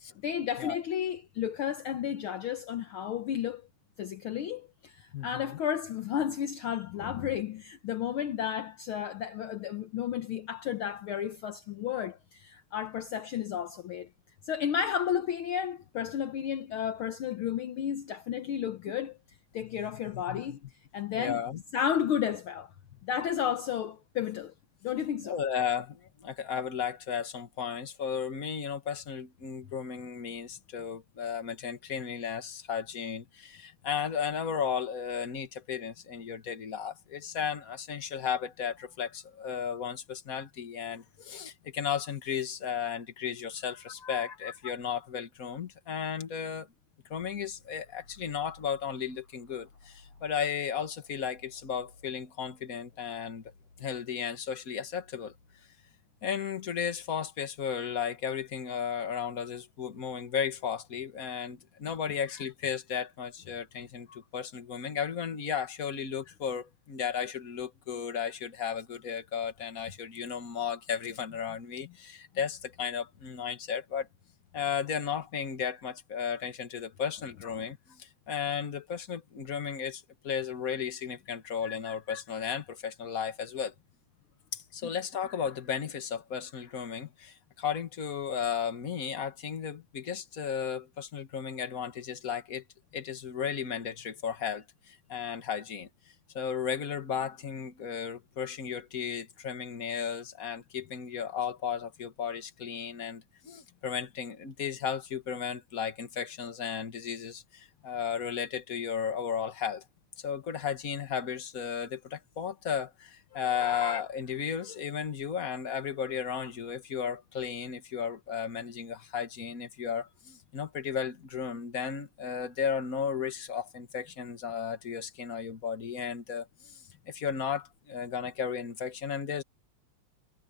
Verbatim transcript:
They Yeah. definitely look us and they judge us on how we look physically. And of Hmm. course, once we start blabbering, the moment that uh, that the moment we utter that very first word, our perception is also made. So in my humble opinion, personal opinion, uh, personal grooming means definitely look good, take care of your body, and then Yeah. sound good as well. That is also pivotal, don't you think so? Well, uh, I, c- I would like to add some points. For me, you know, personal mm, grooming means to uh, maintain cleanliness, hygiene, and an overall uh, neat appearance in your daily life. It's an essential habit that reflects uh, one's personality, and it can also increase uh, and decrease your self-respect if you're not well groomed. And uh, grooming is uh, actually not about only looking good, but I also feel like it's about feeling confident and healthy and socially acceptable. In today's fast-paced world, like everything uh, around us is wo- moving very fastly, and nobody actually pays that much uh, attention to personal grooming. Everyone, yeah, surely looks for that. I should look good. I should have a good haircut, and I should, you know, mock everyone around me. That's the kind of mindset. But uh, they're not paying that much uh, attention to the personal grooming, and the personal grooming is plays a really significant role in our personal and professional life as well. So let's talk about the benefits of personal grooming. According to uh, me, I think the biggest uh, personal grooming advantage is like it it is really mandatory for health and hygiene. So regular bathing, uh, brushing your teeth, trimming nails, and keeping your all parts of your bodies clean and preventing this helps you prevent like infections and diseases uh, related to your overall health. So good hygiene habits uh, they protect both uh, uh, individuals, even you and everybody around you. If you are clean, if you are uh, managing a hygiene, if you are you know pretty well groomed, then uh, there are no risks of infections uh, to your skin or your body. And uh, if you're not uh, gonna carry an infection, and there's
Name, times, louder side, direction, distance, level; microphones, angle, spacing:
voice 1, 0.2-3.6 4.0-14.1 14.4-19.2 19.5-20.6 20.9-21.4 21.7-22.7 23.0-24.5 24.8-25.4 113.5-113.7, left 9 dB, 65° left, 1.3 m, -32 dB
voice 2, 5.1-5.6 19.8-20.6 21.1-21.6 25.2-46.7 47.1-53.4 53.8-55.3 56.2-74.1 74.5-83.7 84.5-92.6 92.9-95.9 96.3-109.8 110.2-129.4, left 7 dB, 35° left, 1.6 m, -34 dB
sound 1, 47.1-58.5, left 3 dB, 85° left, 8.5 m, -61 dB
omnidirectional pair, 3.4 m